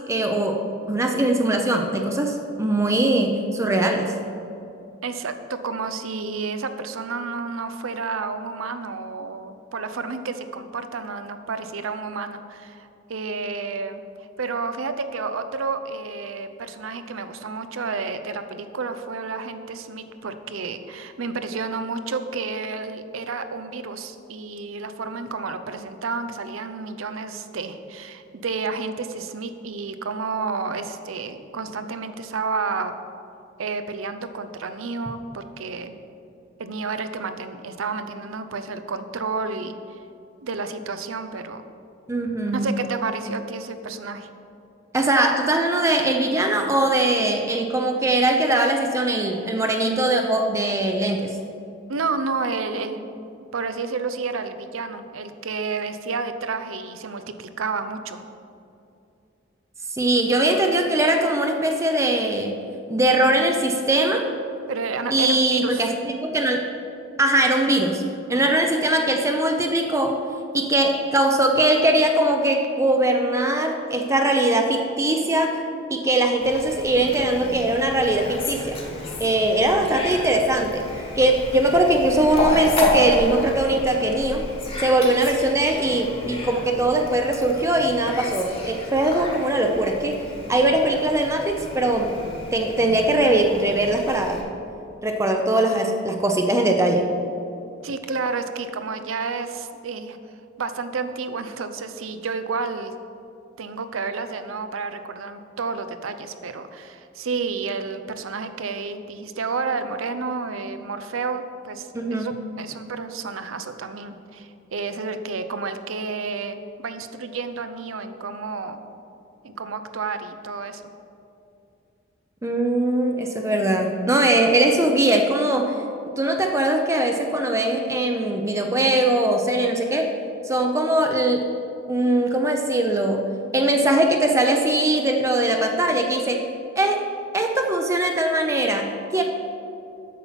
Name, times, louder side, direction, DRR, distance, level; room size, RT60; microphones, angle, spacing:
voice 1, 0.1-4.1 42.1-42.7 44.9-51.4 59.9-62.6 62.9-64.3 65.1-65.9 66.2-66.6 67.2-68.0 68.3-70.2 70.5-75.6 75.9-78.8 79.2-80.8 81.2-84.5 84.8-90.2 90.5-92.1 92.5-94.4 95.0-97.1 111.9-112.3 122.4-125.8 126.2-130.1 130.4-131.5 131.9-133.2 133.5-136.4 136.8-137.1 137.3-139.2, right 1 dB, 15° right, 3 dB, 0.6 m, -21 dB
voice 2, 5.0-14.0 14.4-32.9 33.6-35.9 36.6-39.8 40.4-41.6 42.5-44.3 51.9-53.1 53.5-58.2 64.7-65.8 97.8-100.2 100.6-102.9 103.6-111.9 112.2-112.3 112.6-118.8 119.4-120.8, right 4 dB, 85° right, 9 dB, 0.6 m, -30 dB
Fowl, 76.4-94.4, left 1 dB, 30° left, 1.5 m, -31 dB
8.4 x 7.0 x 5.7 m, 2.6 s
head